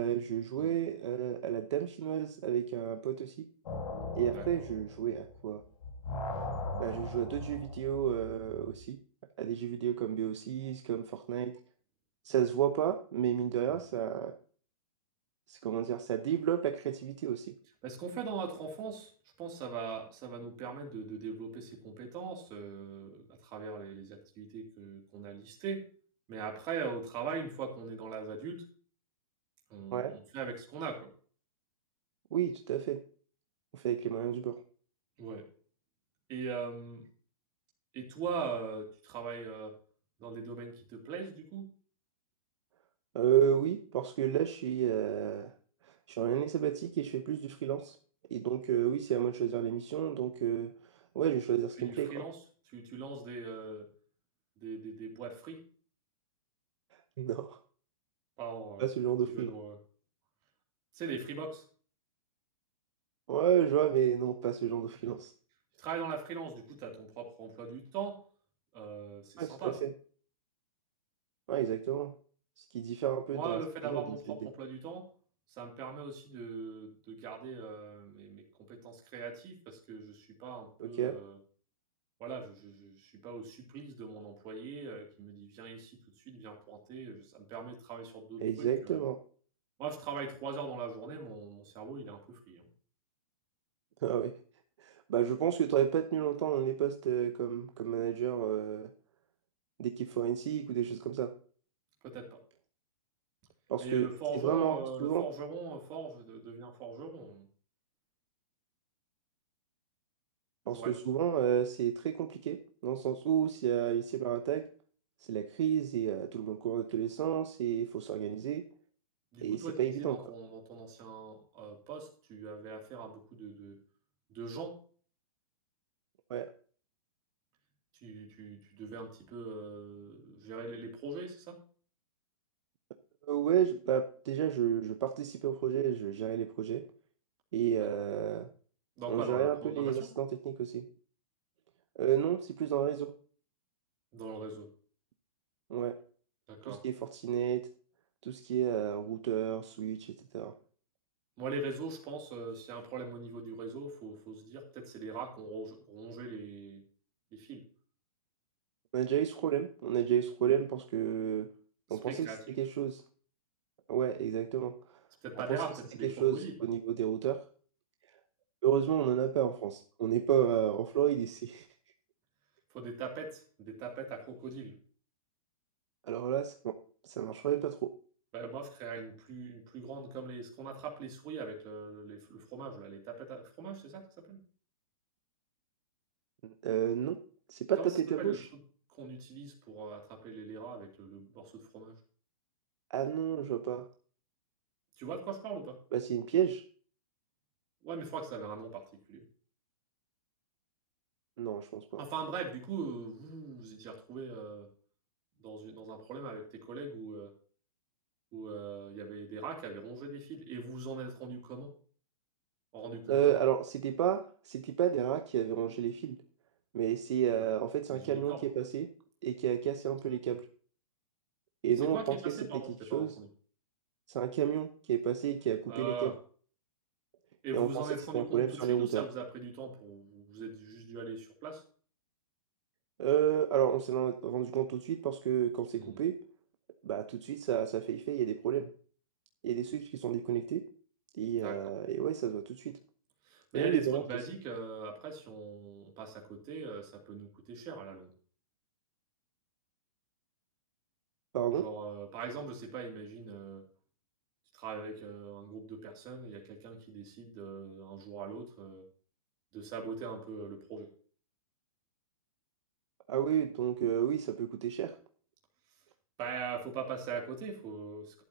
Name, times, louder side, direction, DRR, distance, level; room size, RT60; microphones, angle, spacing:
voice 1, 0.0-3.5 4.1-5.6 6.8-9.0 9.4-11.6 12.2-14.3 15.5-17.5 29.9-30.2 32.3-33.0 33.7-34.6 43.1-45.5 45.8-48.0 48.3-50.7 51.1-52.2 57.2-57.6 58.8-59.5 63.3-65.3 69.4-69.9 71.5-72.1 72.6-74.5 80.8-81.2 88.4-89.2 94.0-94.4 94.8-98.9 99.8-101.3 103.7-104.1 104.3-105.3 110.7-114.7 115.3-118.6 119.4-120.3 126.3-126.5 133.3-136.9 137.5-138.5 139.1-140.9 142.0-143.1 145.7-146.0 146.7-147.6 148.2-150.5 158.9-161.5 161.9-163.0 163.9-165.0 165.5-165.6 166.0-167.4 168.6-171.7 176.1-176.7 177.0-177.9 186.4-187.2 187.5-188.5 192.9-193.9 195.9-196.6 201.4-202.0 213.1-216.2 216.7-218.9 219.2-220.5 221.6-222.6 222.9-223.2 224.1-226.1 227.5-227.9 228.1-229.0 233.0-236.2 236.8-238.7 239.4-240.6 241.2-242.8 243.5-244.0 251.3-251.7 263.1-265.0, right 10 dB, 50° right, 7 dB, 0.9 m, -31 dB
sound 1, 3.6-5.5 5.8-8.8, left 2 dB, 60° left, 2.4 m, -39 dB
voice 2, 17.8-19.1 19.4-25.8 26.3-28.6 29.7-31.1 35.2-35.4 36.3-37.1 37.9-39.7 40.2-41.7 51.8-52.4 52.6-53.9 54.6-55.6 58.4-58.9 59.2-59.8 60.9-61.6 65.8-68.2 68.7-69.8 73.3-75.1 75.5-81.4 82.2-86.0 86.2-89.0 89.8-92.7 102.0-102.4 103.8-107.5 110.7-110.9 119.3-123.8 124.3-124.8 128.0-131.6 137.8-137.9 139.0-140.1 144.1-144.7 146.5-146.9 151.4-156.8 157.3-157.6 161.9-162.4 165.2-166.5 172.7-174.7 178.3-184.4 187.8-188.4 189.0-191.9 195.0-195.8 197.8-199.2 202.0-204.7 205.4-207.3 208.3-211.7 212.7-213.4 217.9-218.4 221.8-223.3 225.7-226.1 227.4-231.6 235.8-236.0 241.4-241.6 243.2-248.1 251.5-253.6 254.5-258.9 259.5-260.9 266.2-268.2, right 5 dB, 20° right, 0 dB, 2.6 m, -41 dB
13.0 x 11.5 x 2.8 m, 0.42 s
hypercardioid pair, 175°, 19 cm